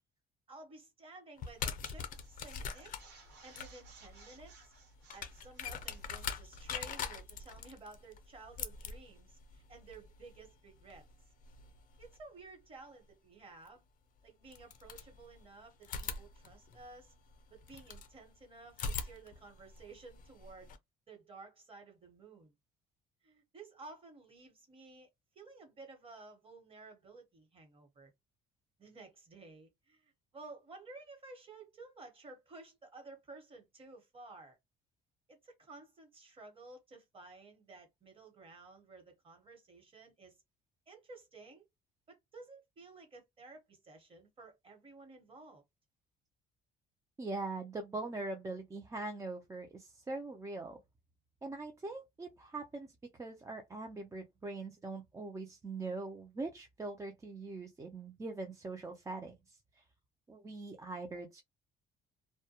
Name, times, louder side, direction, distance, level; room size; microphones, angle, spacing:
voice 1, 0.5-3.0 3.4-4.7 5.1-11.0 12.0-13.8 14.2-17.1 17.5-20.7 21.1-22.5 23.2-25.1 25.3-28.1 28.8-34.6 35.3-40.4 40.9-41.7 42.1-45.6, right 3 dB, 35° right, 1.1 m, -54 dB
sound 1, 1.4-12.2 13.7-13.8 14.5-15.5 15.8-18.1 18.7-20.8, left 6 dB, 55° left, 0.5 m, -43 dB
sound 2, 1.6-1.9 2.1-6.4, right 4 dB, 90° right, 1.1 m, -60 dB
voice 2, 47.2-50.8 51.4-59.8 60.3-61.4, right 3 dB, 20° right, 0.4 m, -42 dB
2.2 x 2.1 x 2.7 m
cardioid pair, 110°, 17 cm